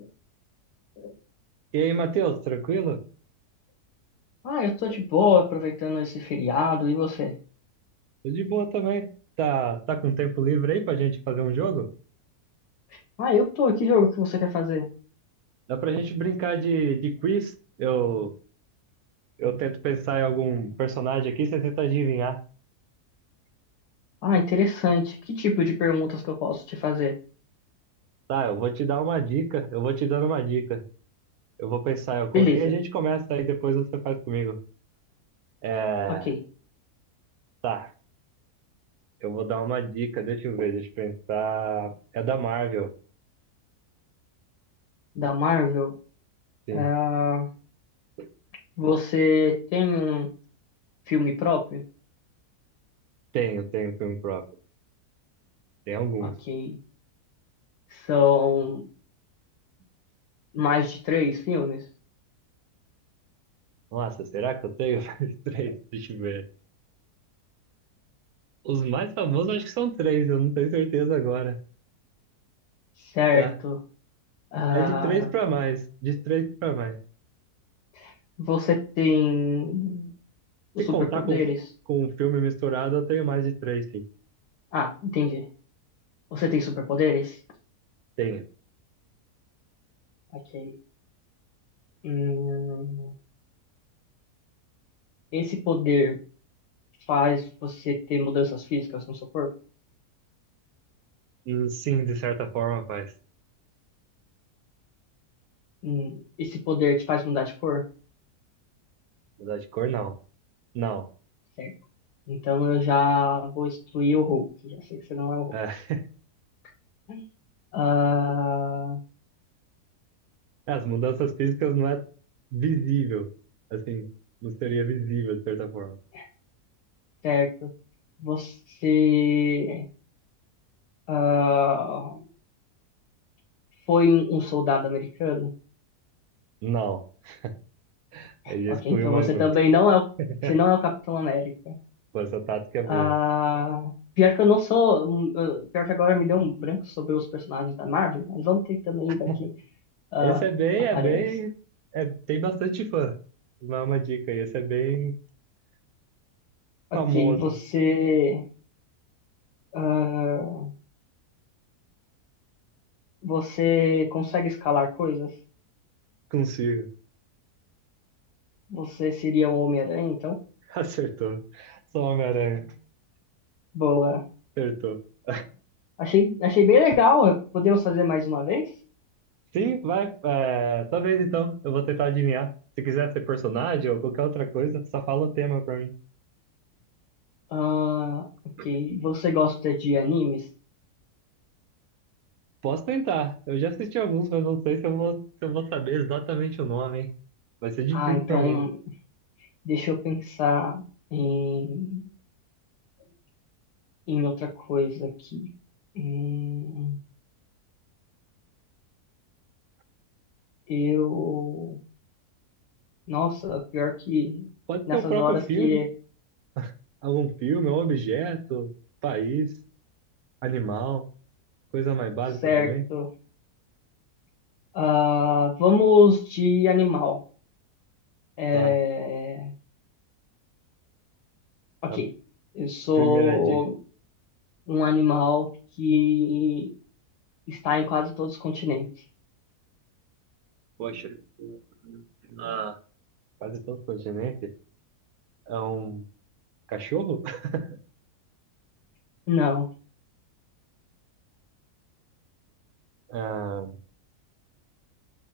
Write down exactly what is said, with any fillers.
E aí, Matheus, tranquilo? Ah, eu tô de boa aproveitando esse feriado, e você? Tô de boa também. Tá, tá com tempo livre aí pra gente fazer um jogo? Ah, eu tô. Que jogo que você quer fazer? Dá pra gente brincar de, de quiz? Eu, eu tento pensar em algum personagem aqui, você tenta adivinhar. Ah, interessante. Que tipo de perguntas que eu posso te fazer? Tá, eu vou te dar uma dica, eu vou te dando uma dica. Eu vou pensar em algum e a Beleza. gente começa aí, depois você faz comigo. É, Ok. tá, eu vou dar uma dica, deixa eu ver, deixa eu pensar. É da Marvel, Da Marvel. sim. Ah, você tem um filme próprio? Tenho, tenho filme próprio. Tem alguns. Ok. São mais de três filmes? Nossa, será que eu tenho mais três? Deixa eu ver. Os mais famosos acho que são três, eu não tenho certeza agora. É, Certo. é de três Ah, para mais, de três para mais. você tem Se contar com, superpoderes? com o filme misturado, eu tenho mais de três, sim. Ah, entendi. Você tem superpoderes? Tenho. Ok. Hum, esse poder faz você ter mudanças físicas no seu corpo? Hum, Sim, de certa forma faz. Hum, esse poder te faz mudar de cor? Mudar de cor, não. Não. Certo. Então eu já vou excluir o Hulk. Já sei que você não é o Hulk. É, Ah, as mudanças físicas não é visível. Assim, não seria visível de certa forma. certo. Você ah, foi um um soldado americano? Não. Aí já Ok, excluiu então mais você um. também não é o, você não é o Capitão América. Pô, essa tática é boa. Ah, pior que eu não sou. um, ah, Pior que agora me deu um branco sobre os personagens da Marvel, mas vamos tentando ainda aqui. Esse é Ah, bem, é aliás, bem, é, tem bastante fã. Vou dar uma dica aí, esse é bem ok, famoso. você. ah, você consegue escalar coisas? Consigo. Você seria o Homem-Aranha, então? Acertou. Sou Homem-Aranha. Boa. Acertou. Achei, achei bem legal. Podemos fazer mais uma vez? Sim, vai. É, talvez então. Eu vou tentar adivinhar. Se quiser ser personagem ou qualquer outra coisa, só fala o tema pra mim. Ah, ok. Você gosta de animes? Posso tentar. Eu já assisti alguns, mas não sei se eu vou, se eu vou saber exatamente o nome, hein? Vai ser Ah, difícil pra mim. então deixa eu pensar em, em outra coisa aqui. Hum, eu. Nossa, pior que Pode ser o nessas próprio horas filme, que. algum filme, um objeto, país, animal, coisa mais básica também. Certo. Ah, vamos de animal. Tá. É, A ok. Eu primeira dica. sou um animal que está em quase todos os continentes. Poxa. Ah, quase todo continente. É um cachorro? Não, Ah,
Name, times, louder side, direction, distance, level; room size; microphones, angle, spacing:
voice 1, 1.7-3.0 8.2-9.1 9.4-11.9 15.7-17.5 17.8-18.3 19.4-22.4 28.3-30.8 31.6-34.6 35.6-36.3 37.6-37.9 39.2-42.9 46.7-46.9 48.2-48.3 53.3-54.4 55.9-56.3 63.9-66.4 68.6-71.6 73.3-73.6 74.7-77.0 80.8-81.5 81.9-84.0 88.2-88.4 101.5-103.1 109.4-110.1 110.7-111.1 115.5-116.0 120.7-122.0 122.5-123.3 123.7-124.1 124.4-126.0 136.6-137.5 138.1-139.4 140.2-140.5 142.1-143.1 149.2-149.5 150.2-151.5 151.9-153.2 153.6-155.1 156.9-157.6 166.3-166.9 170.7-172.8 174.6-175.5 179.5-182.5 182.8-185.9 188.6-188.7 192.6-197.1 197.6-198.6 214.7-215.8 216.6-216.7 217.0-218.7 219.0-219.5 220.4-221.0 221.7-222.8 228.5-228.7 231.9-232.0 233.0-233.6 240.8-242.8 243.4-244.5 245.5-246.0 246.7-247.7 253.1-253.8, right 7 dB, 70° right, 1.1 m, -27 dB
voice 2, 4.4-7.3 12.9-14.9 24.2-27.1 32.3-32.7 36.3-36.4 45.2-45.9 46.7-47.5 48.8-50.3 51.1-51.8 56.2-56.8 57.9-58.8 60.5-61.8 73.1-73.8 74.5-75.3 78.0-78.1 78.4-80.1 80.7-81.6 84.7-85.4 86.3-87.4 90.5-90.7 92.0-93.1 95.3-96.2 97.1-99.5 105.8-107.8 111.6-111.7 112.3-115.5 117.1-117.2 117.7-119.0 126.1-126.3 127.2-127.7 128.2-128.5 128.8-129.8 131.1-132.2 133.9-135.5 138.4-140.0 140.4-141.8 142.9-149.5 150.1-150.4 150.9-151.2 157.1-158.4 159.7-160.7 163.2-165.3 168.7-170.4 173.7-174.2 176.0-178.7 187.5-188.3 188.6-190.4 197.9-198.7 199.7-200.8 201.1-202.0 204.1-205.4 206.0-207.0 210.7-211.8 213.1-214.5 214.9-215.9 222.4-223.1 224.7-227.2 228.4-229.5 231.8-232.1 232.5-233.7 234.7-235.5 235.8-236.7 237.5-238.9 249.3-249.7, left 6 dB, 90° left, 1.3 m, -24 dB
6.9 x 2.5 x 2.8 m
omnidirectional pair, 1.7 m